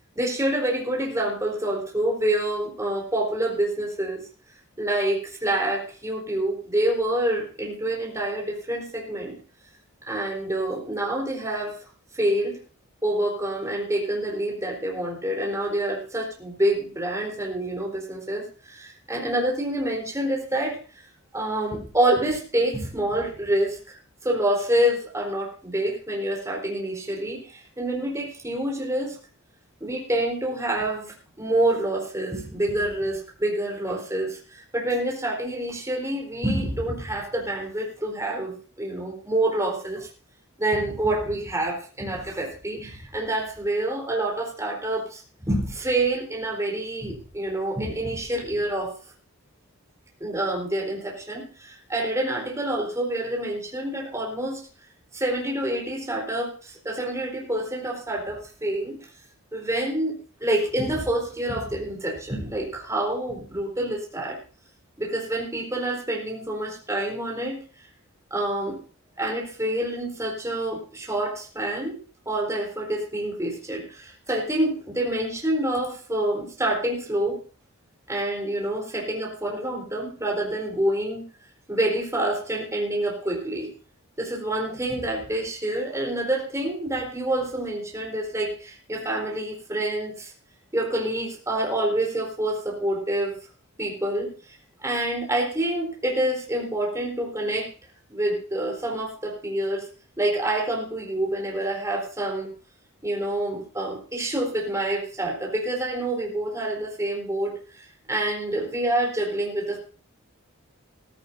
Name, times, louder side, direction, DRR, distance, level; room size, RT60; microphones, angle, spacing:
voice 1, 0.2-4.2 4.8-9.4 10.1-11.8 12.1-12.6 13.0-20.8 21.3-29.2 29.8-40.1 40.6-48.9 50.2-54.6 55.1-59.0 59.5-64.4 65.0-67.6 68.3-68.8 69.2-72.0 72.3-77.4 78.1-81.2 81.7-83.7 84.2-90.3 90.7-93.3 93.8-94.6 94.8-97.7 98.1-99.9 100.2-102.5 103.0-109.8, right 1 dB, 15° right, -1 dB, 4.0 m, -27 dB
16.5 x 15.5 x 2.7 m, 0.37 s
head